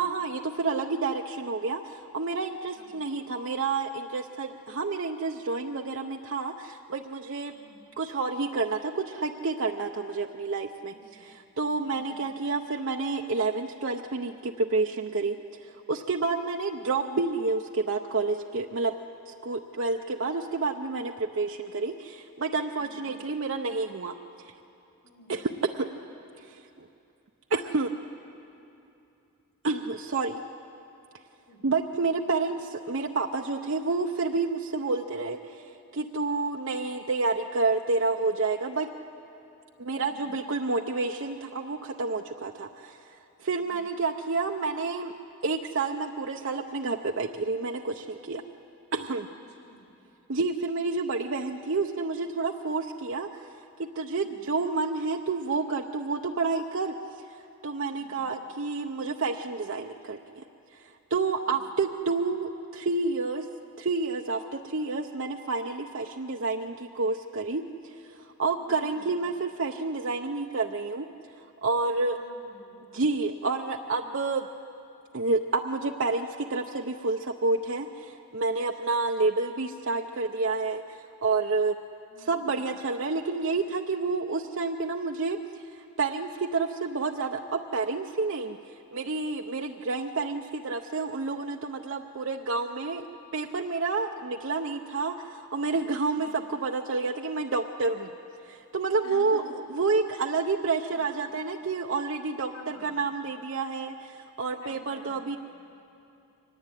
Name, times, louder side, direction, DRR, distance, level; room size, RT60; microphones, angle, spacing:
voice 1, 0.0-7.5 8.0-15.4 15.6-18.9 19.3-24.1 24.4-24.5 25.3-25.5 25.8-25.9 26.5-26.6 27.5-27.9 29.6-30.4 31.6-35.6 35.9-38.9 39.8-43.2 43.4-45.1 45.4-48.4 48.9-49.3 50.3-53.4 54.0-56.9 57.6-60.4 60.7-60.8 61.1-63.5 63.8-71.1 71.6-72.2 72.9-74.5 75.1-81.7 82.2-85.4 85.7-88.6 88.9-93.0 93.3-98.1 98.5-99.4 99.8-105.4, right 3 dB, 55° right, 3 dB, 0.6 m, -29 dB
voice 2, 7.5-7.9 10.9-11.2 11.8-12.3 22.7-23.2 25.0-25.5 31.5-31.6 40.0-40.4 43.6-43.8 49.3-49.9 54.2-54.5 57.9-58.3 61.4-61.7 68.6-69.2 71.9-72.8 82.1-82.6 96.1-96.3 99.0-99.4 100.1-100.2 101.1-101.3 102.5-103.1 104.4-105.3, left 1 dB, 70° left, -2 dB, 3.9 m, -52 dB
24.0 x 18.0 x 9.9 m, 2.8 s
head